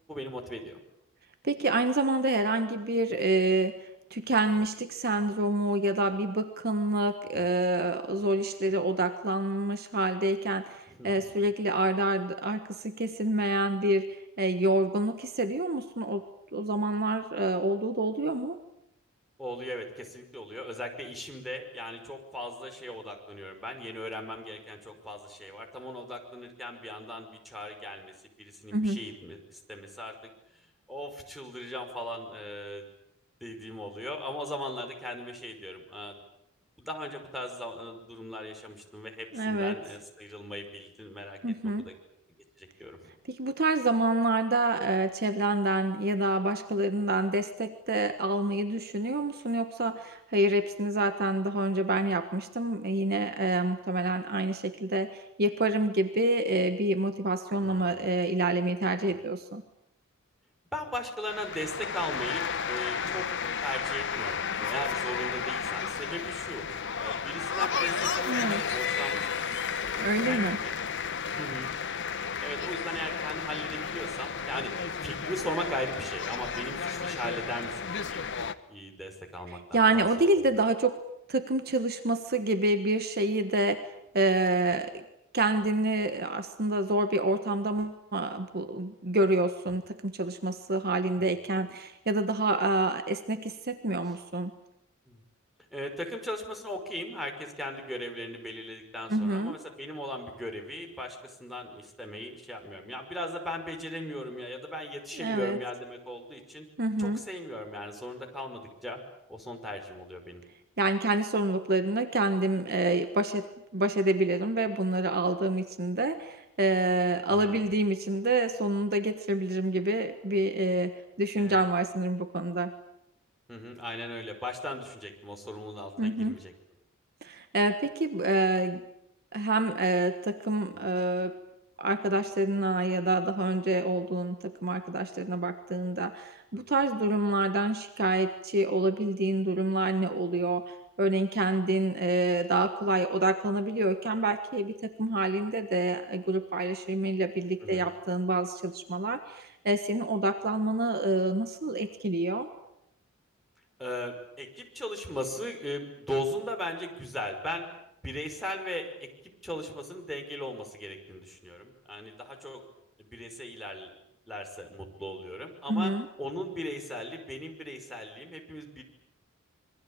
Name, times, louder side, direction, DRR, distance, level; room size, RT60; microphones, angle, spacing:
voice 1, 0.1-0.8 10.9-11.3 19.4-28.1 28.4-32.9 33.4-36.2 36.8-41.4 41.6-41.9 42.6-43.1 57.6-58.1 60.7-63.3 63.6-66.6 67.0-70.8 71.3-71.7 72.4-74.7 75.0-78.2 78.7-80.0 80.4-80.5 95.1-95.2 95.7-106.7 107.0-109.0 109.3-110.5 117.3-117.6 121.4-121.6 123.5-126.5 136.5-136.8 147.6-147.9 153.8-157.7 158.0-159.1 159.4-162.6 163.0-163.9 164.3-165.9 166.2-168.8, left 1 dB, ahead, 4 dB, 5.5 m, -38 dB
voice 2, 1.4-16.2 16.5-18.6 28.7-29.0 39.3-39.8 41.4-41.9 43.3-59.6 68.2-68.6 70.0-70.6 79.5-81.0 81.3-83.9 84.1-85.0 85.3-94.5 99.1-99.6 105.2-105.6 106.8-107.2 110.8-122.7 126.0-126.4 127.2-128.8 129.3-131.4 131.8-152.5 165.7-166.1, right 2 dB, 50° right, 9 dB, 1.5 m, -27 dB
sound 1, 61.3-78.5, left 6 dB, 60° left, 1.3 m, -33 dB
26.5 x 23.0 x 8.8 m, 0.81 s
head